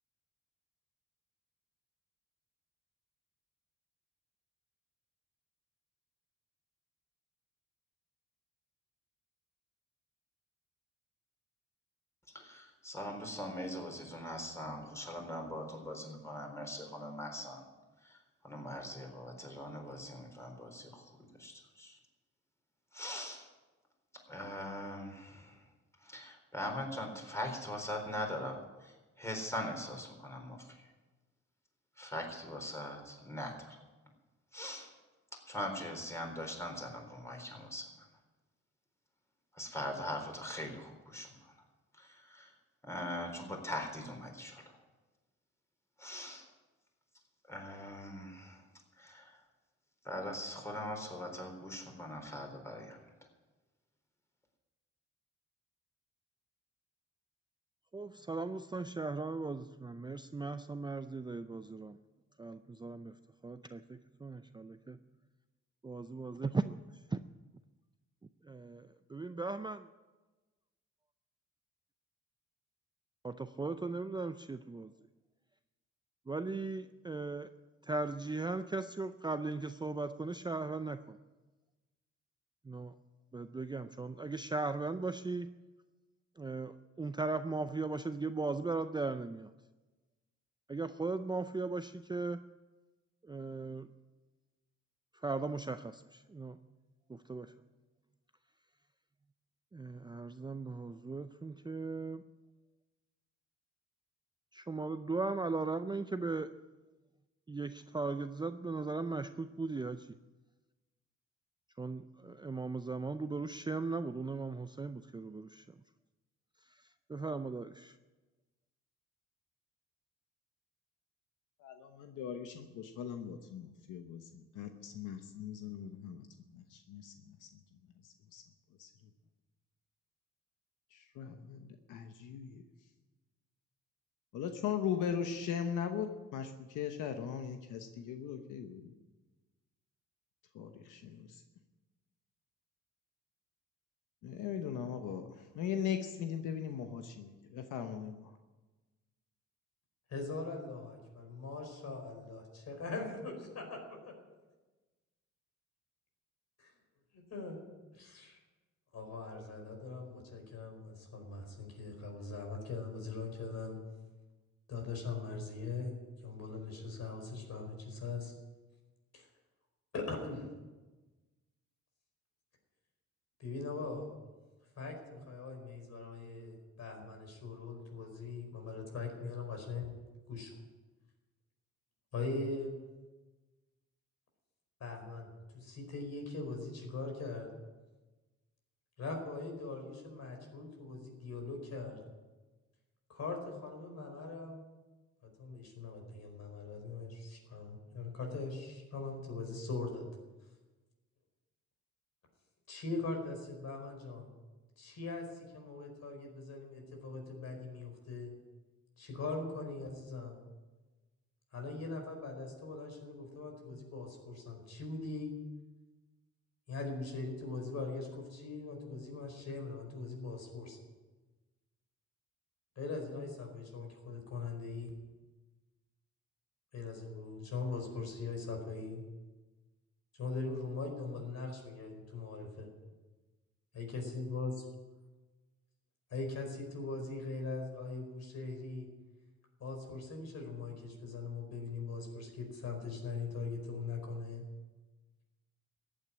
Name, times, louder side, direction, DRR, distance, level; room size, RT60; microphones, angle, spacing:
voice 1, 12.3-17.6 18.0-21.1 21.4-22.0 22.9-23.5 24.3-25.6 26.0-30.9 32.0-33.8 34.5-35.0 35.3-38.1 39.5-41.5 41.9-42.5 42.8-44.8 46.0-46.5 47.5-48.6 49.0-49.4 50.0-53.0, left 1 dB, 10° left, 2 dB, 4.1 m, -42 dB
voice 2, 57.9-62.0 62.4-63.2 63.4-65.0 65.8-66.8 67.1-67.2 68.4-69.9 73.2-74.9 76.3-77.5 77.8-81.2 82.6-83.0 83.3-85.5 86.4-89.5 90.7-92.5 93.2-93.9 95.1-96.6 97.1-97.5 99.7-102.2 104.5-106.6 107.5-110.1 111.8-115.7 116.7-118.0, right 3 dB, 15° right, 10 dB, 0.5 m, -38 dB
voice 3, 121.6-126.3 126.5-127.6 128.0-128.4 128.8-128.9 130.9-132.6 134.3-138.9 140.5-141.4 144.2-148.3, left 8 dB, 85° left, 7 dB, 1.1 m, -39 dB
voice 4, 150.1-154.2 156.6-156.7 157.1-157.6 157.9-158.4 158.9-163.8 164.7-165.9 166.2-168.3 169.1-169.3 169.9-170.5 173.4-174.2 174.7-179.9 180.3-180.5 182.1-182.7 184.8-187.5 189.0-192.0 193.1-194.7 195.4-200.1 202.7-204.3 204.8-208.3 209.0-210.4 211.5-215.3 216.7-220.8 222.8-224.9 226.7-229.0 230.1-232.7 233.7-234.6 236.1-238.9 239.6-244.4, left 3 dB, 60° left, 3 dB, 4.9 m, -41 dB
14.5 x 8.9 x 9.8 m, 1.2 s
cardioid pair, 90°, 30 cm